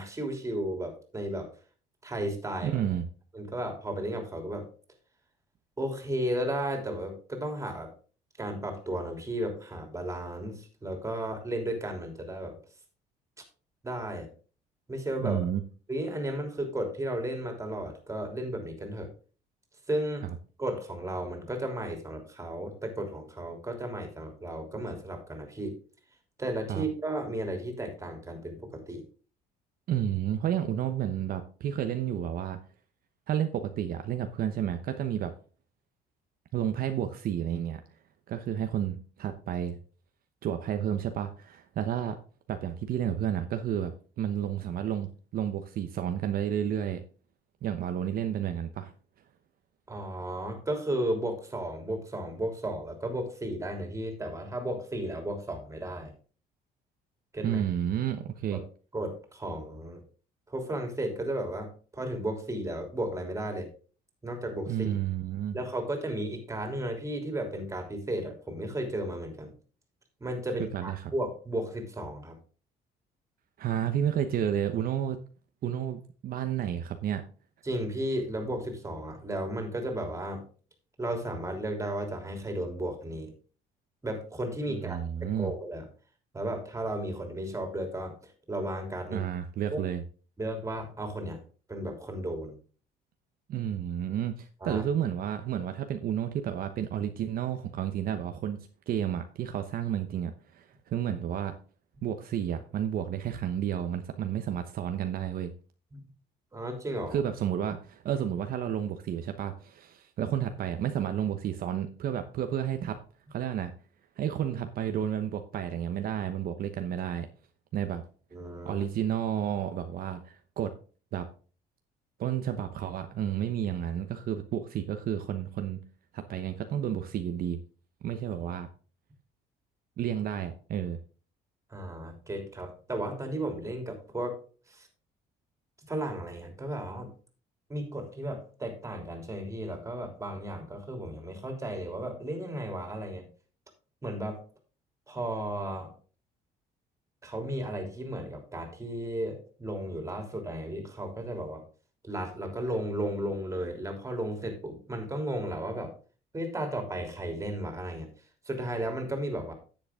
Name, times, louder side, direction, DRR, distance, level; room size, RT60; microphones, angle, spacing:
voice 1, 0.0-1.5 2.0-2.8 3.3-4.7 5.8-7.9 8.4-12.6 13.8-14.3 14.9-15.5 15.9-19.1 19.9-20.3 20.6-25.8 26.4-29.0 49.9-56.1 57.3-57.6 58.5-58.6 58.9-60.0 60.5-63.7 64.2-65.0 65.5-69.5 70.2-72.4 77.6-80.4 81.0-83.3 84.0-85.9 86.3-89.2 89.7-89.8 90.4-91.4 91.7-92.6 94.6-94.8 102.0-102.1 105.9-106.0 106.5-107.2 118.3-118.9 131.7-134.4 134.7-134.9 135.9-137.1 137.7-143.3 144.0-144.4 145.1-145.9 147.2-151.6 152.0-155.9 156.3-158.1 158.4-159.5, right 1 dB, 15° right, 4 dB, 3.1 m, -34 dB
voice 2, 2.6-3.0 15.2-15.6 26.7-26.8 29.9-32.6 33.3-35.3 36.5-37.8 38.3-39.8 40.4-42.2 42.5-47.0 47.6-48.9 57.4-58.6 64.7-65.6 70.7-71.1 73.6-75.2 75.6-77.2 84.8-85.5 89.1-90.0 93.5-98.6 98.9-101.6 102.0-105.5 107.1-113.0 113.3-113.7 114.2-117.3 117.7-118.0 118.6-120.7 121.1-121.3 122.2-125.8 126.1-127.6 128.0-128.7 130.0-131.0, right 10 dB, 60° right, 7 dB, 1.0 m, -31 dB
10.5 x 7.9 x 3.6 m, 0.38 s
cardioid pair, 110°, 17 cm